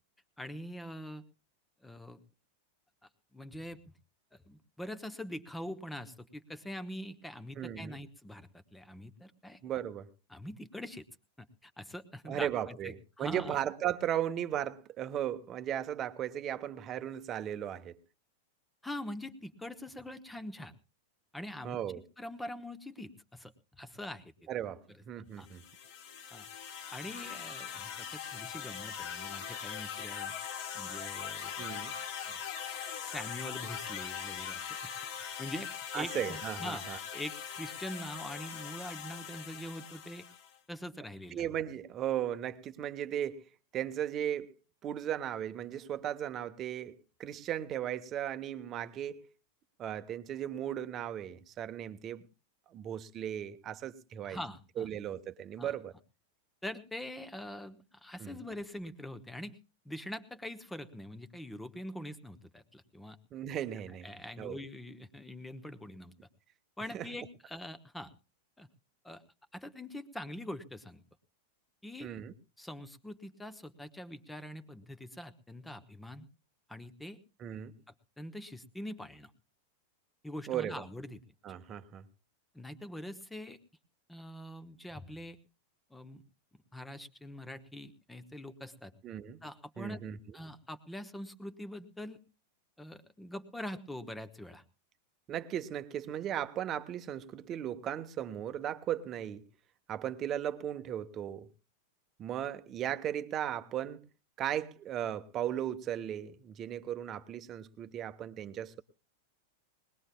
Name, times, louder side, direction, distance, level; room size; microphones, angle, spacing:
voice 1, 0.4-1.2 1.8-2.2 3.3-3.8 4.3-9.6 10.3-11.1 11.4-13.6 18.8-20.7 21.3-21.8 22.2-24.2 25.4-25.5 26.3-26.5 26.9-30.3 30.7-31.6 32.3-32.4 33.0-40.3 40.7-41.4 54.2-54.9 55.6-55.7 56.6-59.6 59.8-63.2 64.0-66.1 66.8-68.1 68.6-68.7 69.0-69.2 69.5-71.0 71.8-72.1 72.6-76.3 76.7-77.2 78.2-79.3 80.2-81.2 82.5-83.6 84.1-85.4 85.9-86.2 86.7-88.9 89.4-90.0 90.3-92.2 92.8-94.6, left 1 dB, 5° left, 1.1 m, -44 dB
voice 2, 7.6-8.0 9.6-10.1 12.3-12.9 13.2-18.0 21.6-22.0 24.5-25.6 31.6-32.0 35.9-37.0 41.3-43.4 43.7-44.5 44.8-49.3 49.8-52.2 52.7-54.4 54.8-55.9 58.2-58.4 63.3-64.1 64.4-64.6 66.9-67.1 72.0-72.3 77.4-77.7 80.5-80.8 81.4-82.0 89.0-89.4 89.8-90.2 95.3-99.4 99.9-101.5 102.2-104.0 104.4-108.8, right 10 dB, 35° right, 1.0 m, -36 dB
sound 1, 25.5-40.6, left 8 dB, 60° left, 1.3 m, -41 dB
21.0 x 19.5 x 2.3 m
hypercardioid pair, 105°, 0 cm